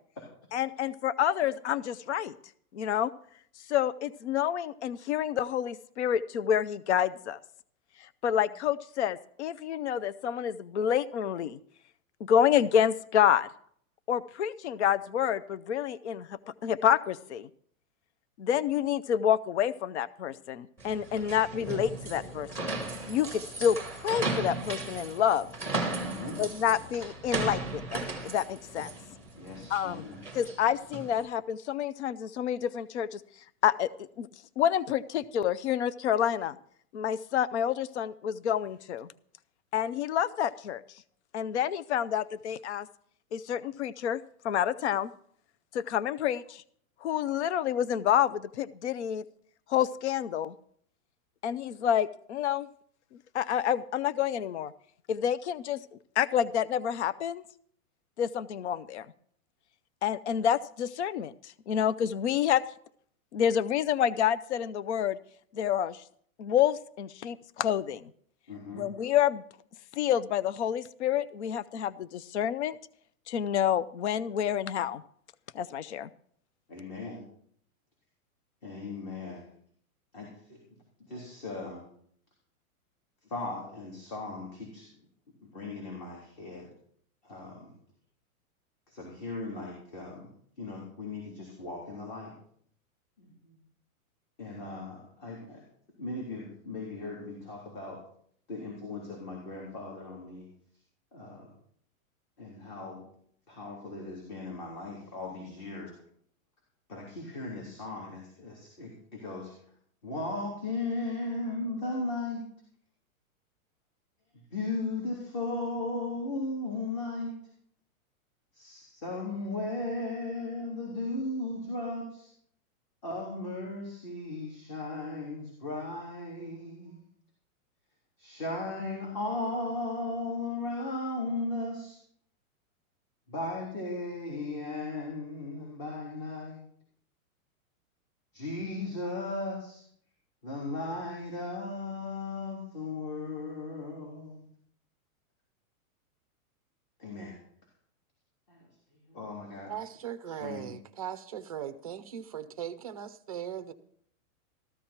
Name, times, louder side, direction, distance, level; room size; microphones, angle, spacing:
voice 1, 0.5-2.3 2.7-3.1 3.7-7.4 8.2-11.6 12.2-13.5 14.1-17.5 18.4-22.7 23.1-25.5 26.4-28.9 29.7-30.0 30.3-33.2 33.6-34.3 34.6-36.6 36.9-39.1 39.7-40.8 41.3-42.9 43.3-45.1 45.7-46.6 47.0-49.2 49.7-50.5 51.4-52.7 53.3-54.7 55.1-55.8 56.2-57.4 58.2-59.1 60.0-62.6 63.3-65.2 65.5-66.0 66.4-68.1 68.7-69.4 70.0-72.8 73.3-75.0 75.5-76.1, left 9 dB, 50° left, 0.6 m, -28 dB
sound 1, 20.8-31.2, right 2 dB, 5° left, 1.5 m, -36 dB
voice 2, 26.0-26.4 29.3-30.2 68.5-68.9 76.7-77.2 78.6-79.4 80.1-80.6 81.0-81.8 83.3-84.9 85.5-86.7 87.2-87.7 88.9-90.3 90.6-92.3 93.2-93.6 94.4-95.6 96.0-98.0 98.5-100.5 101.1-101.5 102.4-103.0 103.5-105.9 106.9-109.5 110.0-112.5 114.5-117.4 118.5-122.3 123.0-127.0 128.2-132.0 133.3-136.6 138.3-139.9 140.4-144.4 147.0-147.4 148.5-149.7 150.3-150.7, left 2 dB, 30° left, 3.6 m, -37 dB
voice 3, 149.7-153.7, right 9 dB, 25° right, 0.5 m, -39 dB
14.0 x 13.5 x 4.4 m
supercardioid pair, 180°, 43 cm